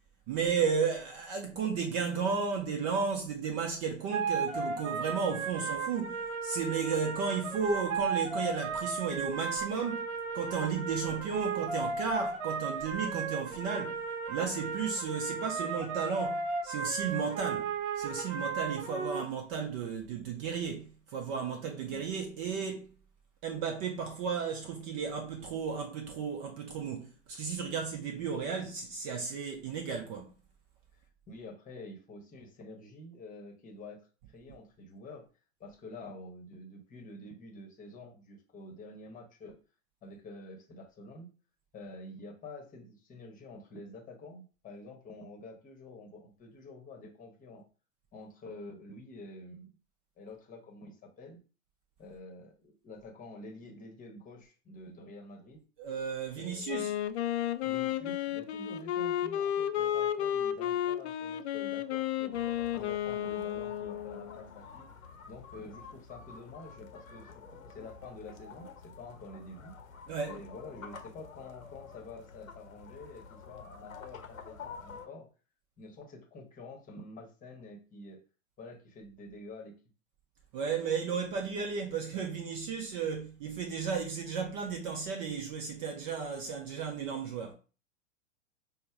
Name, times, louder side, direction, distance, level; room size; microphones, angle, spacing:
voice 1, 0.3-10.0 10.3-14.0 14.3-17.7 18.0-22.9 23.4-30.3 55.8-56.9 70.1-70.4 80.5-87.5, right 6 dB, 30° right, 0.6 m, -34 dB
sound 1, 4.1-19.2, right 5 dB, 55° right, 0.9 m, -35 dB
voice 2, 31.3-34.0 34.3-35.2 35.6-39.6 40.0-41.3 41.7-47.6 48.1-49.8 50.2-51.4 52.0-55.6 56.4-56.8 57.6-62.4 62.8-64.9 65.3-69.8 70.3-75.3 75.8-78.2 78.6-79.7, left 2 dB, 20° left, 1.0 m, -48 dB
Wind instrument woodwind instrument, 56.7-64.4, left 11 dB, 55° left, 0.4 m, -32 dB
sound 2, 62.3-75.1, left 5 dB, 80° left, 0.9 m, -49 dB
5.4 x 2.1 x 3.3 m
figure-of-eight pair, 100°, 40 cm